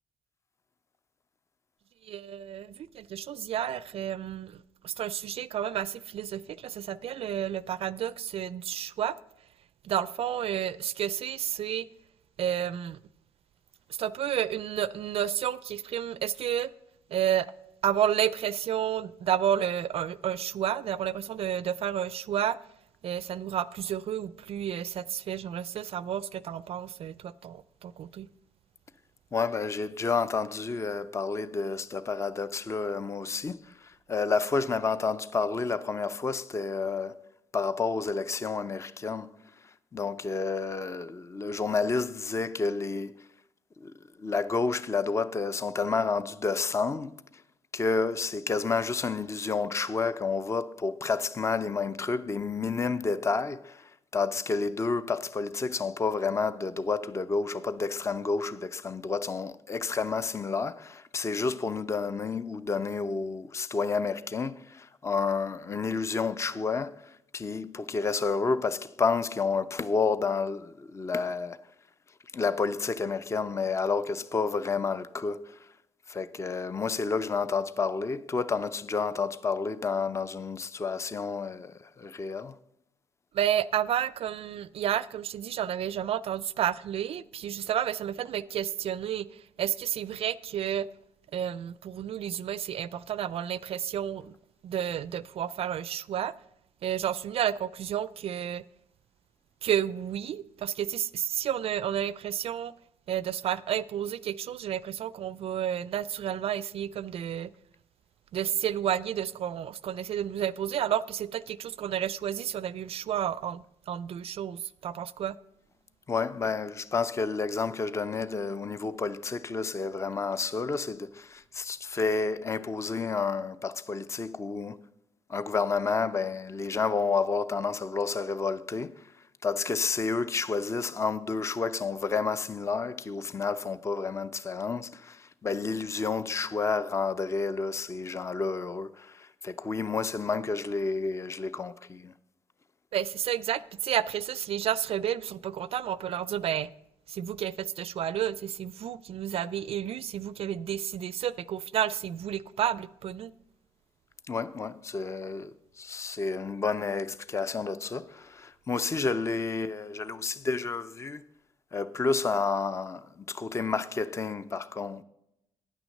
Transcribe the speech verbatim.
J'ai euh, vu quelque chose hier. Euh, c'est un sujet quand même assez philosophique, là. Ça s'appelle euh, le paradoxe euh, du choix. Dans le fond, euh, ce que c'est, c'est euh, c'est un peu une, no- une notion qui exprime est-ce que euh, avoir l'impression d'avoir le, un, un choix, d'avoir l'impression de, de faire un choix, euh, ça nous rend plus heureux ou plus euh, satisfait. J'aimerais ça savoir ce que t'en penses, euh, toi, de ton, ton côté. Ouais, ben, j'ai déjà entendu euh, parler de ce paradoxe-là, euh, moi aussi. Euh, la fois que je n'avais entendu parler la première fois, c'était euh, par rapport aux élections américaines. Donc, euh, le journaliste disait que les, la gauche puis la droite euh, sont tellement rendus de centre que c'est quasiment juste une illusion de choix qu'on vote pour pratiquement les mêmes trucs, des minimes détails, tandis que les deux partis politiques sont pas vraiment de droite ou de gauche, sont pas d'extrême gauche ou d'extrême droite, sont extrêmement similaires. Puis c'est juste pour nous donner ou donner aux citoyens américains un- une illusion de choix, puis pour qu'ils restent heureux parce qu'ils pensent qu'ils ont un pouvoir dans la, la politique américaine, mais alors que c'est pas vraiment le cas. Fait que euh, moi, c'est là que je l'ai entendu parler. Toi, t'en as-tu déjà entendu parler dans, dans une situation euh, réelle? Ben, avant, comme hier, comme je t'ai dit, j'en avais jamais entendu parler. Puis justement, ben, ça m'a fait me questionner. Est-ce que c'est vrai que euh, pour nous, les humains, c'est important d'avoir l'impression de, de pouvoir faire un choix? Euh, j'en suis venue à la conclusion que que oui, parce que tu sais, si on a, on a l'impression euh, de se faire imposer quelque chose, j'ai l'impression qu'on va euh, naturellement essayer comme de, de s'éloigner de ce qu'on ce qu'on essaie de nous imposer, alors que c'est peut-être quelque chose qu'on aurait choisi si on avait eu le choix en, en- entre deux choses. T'en penses quoi? Ouais, ben, je pense que l'exemple que je donnais de- au niveau politique, là, c'est vraiment ça, là, c'est de, si tu te fais imposer un parti politique ou un gouvernement, ben, les gens vont avoir tendance à vouloir se révolter. Tandis que si c'est eux qui choisissent entre deux choix qui sont vraiment similaires, qui au final font pas vraiment de différence, ben, l'illusion du choix rendrait là, ces gens-là heureux. Fait que oui, moi, c'est de même que je l'ai, je l'ai compris. Ben, c'est ça, exact. Puis, tu sais, après ça, si les gens se rebellent ou sont pas contents, ben, on peut leur dire, ben, c'est vous qui avez fait ce choix-là, tu sais, c'est vous qui nous avez élus, c'est vous qui avez décidé ça, fait qu'au final, c'est vous les coupables, pas nous. Ouais, ouais, c'est, c'est une bonne explication de ça. Moi aussi, je l'ai, je l'ai aussi déjà vu euh, plus en, du côté marketing, par contre.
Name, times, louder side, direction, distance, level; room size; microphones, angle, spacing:
voice 1, 2.0-9.2 9.8-11.9 12.4-13.0 13.9-16.7 17.1-17.5 17.8-22.6 23.0-28.3 83.3-89.3 89.6-90.9 91.3-94.3 94.6-96.3 96.8-98.6 99.6-102.7 103.1-107.5 108.3-115.4 142.9-146.7 147.1-153.3, right 10 dB, 60° right, 0.4 m, -31 dB
voice 2, 29.3-37.2 37.5-39.3 39.9-43.1 43.8-43.9 44.2-47.1 47.7-66.9 67.3-71.6 72.3-75.6 76.1-82.5 116.1-124.8 125.3-128.9 129.4-142.1 154.3-155.5 155.8-161.2 161.7-165.0, left 4 dB, 25° left, 0.5 m, -30 dB
9.6 x 6.2 x 6.4 m
cardioid pair, 75°, 11 cm